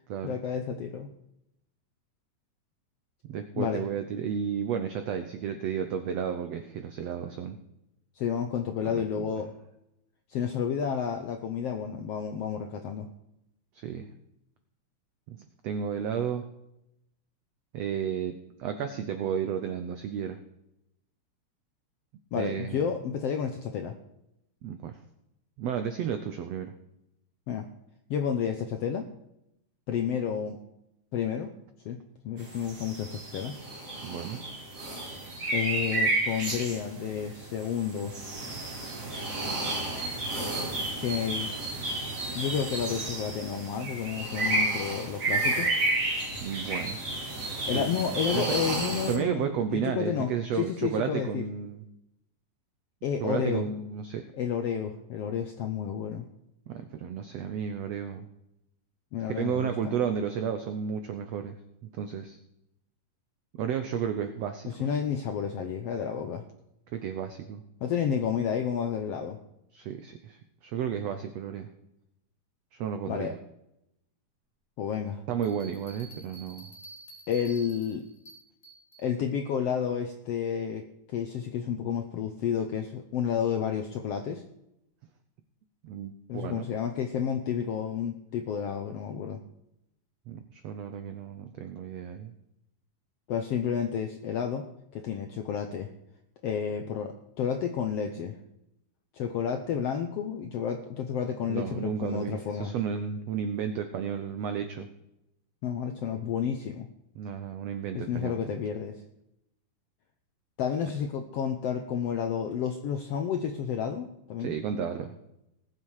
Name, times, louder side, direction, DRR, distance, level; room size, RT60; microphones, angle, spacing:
voice 1, 0.2-1.1 3.5-3.8 8.2-9.5 10.3-13.1 22.3-24.0 27.5-27.7 28.1-29.1 29.9-30.6 31.1-31.5 31.8-32.0 32.2-33.6 35.5-38.1 39.7-39.8 41.0-41.5 42.3-45.7 47.7-51.5 53.0-53.7 54.3-56.3 59.1-59.7 64.7-66.4 67.8-69.4 73.1-73.3 74.8-75.2 77.3-78.0 79.0-84.4 86.3-89.4 93.3-94.7 94.9-95.9 96.4-98.4 99.1-102.7 105.6-106.9 107.9-109.0 110.6-114.6, left 7 dB, 90° left, 6 dB, 1.3 m, -31 dB
voice 2, 3.2-7.6 8.8-9.1 9.4-9.5 13.7-14.1 15.3-16.4 17.7-20.4 22.4-22.9 24.6-25.0 25.6-26.7 34.0-34.4 46.4-47.0 47.6-47.9 48.3-48.6 49.1-51.8 53.2-54.3 56.7-58.3 59.3-61.6 61.8-62.4 63.6-64.9 66.9-67.6 69.7-71.7 72.7-73.3 75.3-76.7 85.8-86.7 90.3-92.3 101.4-104.9 107.2-108.6 114.4-115.1, right 7 dB, 80° right, 8 dB, 1.5 m, -32 dB
sound 1, 32.4-49.2, right 2 dB, 25° right, 2.6 m, -31 dB
sound 2, 75.4-79.1, right 2 dB, 30° left, 3.2 m, -49 dB
19.5 x 7.3 x 4.8 m, 0.84 s
omnidirectional pair, 3.9 m